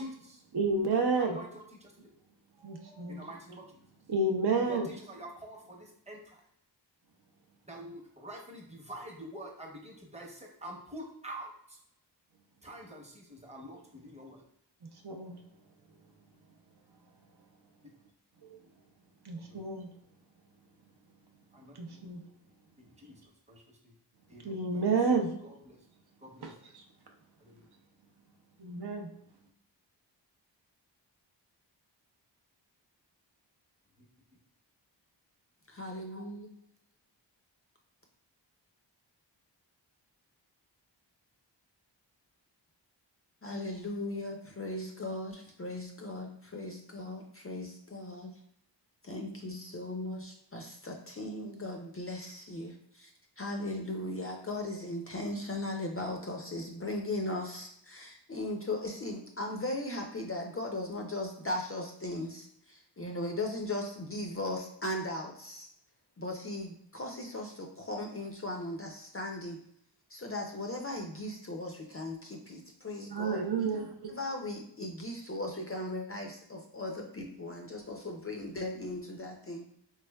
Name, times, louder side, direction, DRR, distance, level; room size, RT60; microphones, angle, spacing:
voice 1, 0.5-1.4 2.6-3.3 4.1-4.9 14.9-15.4 18.4-18.6 19.2-19.9 21.8-22.2 24.4-25.3 26.4-26.8 28.6-29.1 73.1-74.1, right 3 dB, 60° right, 2 dB, 0.6 m, -30 dB
voice 2, 3.1-3.6 4.7-4.8 5.1-5.8 6.1-6.2 7.7-11.5 12.6-14.4 21.5-22.0 23.0-23.1 24.3-24.5 26.2-26.5, right 1 dB, 15° right, 0 dB, 0.8 m, -45 dB
voice 3, 35.7-36.5 43.4-48.4 49.0-53.1 53.4-65.7 66.2-69.6 70.1-73.4 74.1-79.7, left 1 dB, 30° left, 2 dB, 0.4 m, -38 dB
3.4 x 3.1 x 2.2 m, 0.70 s
wide cardioid pair, 65°, 45 cm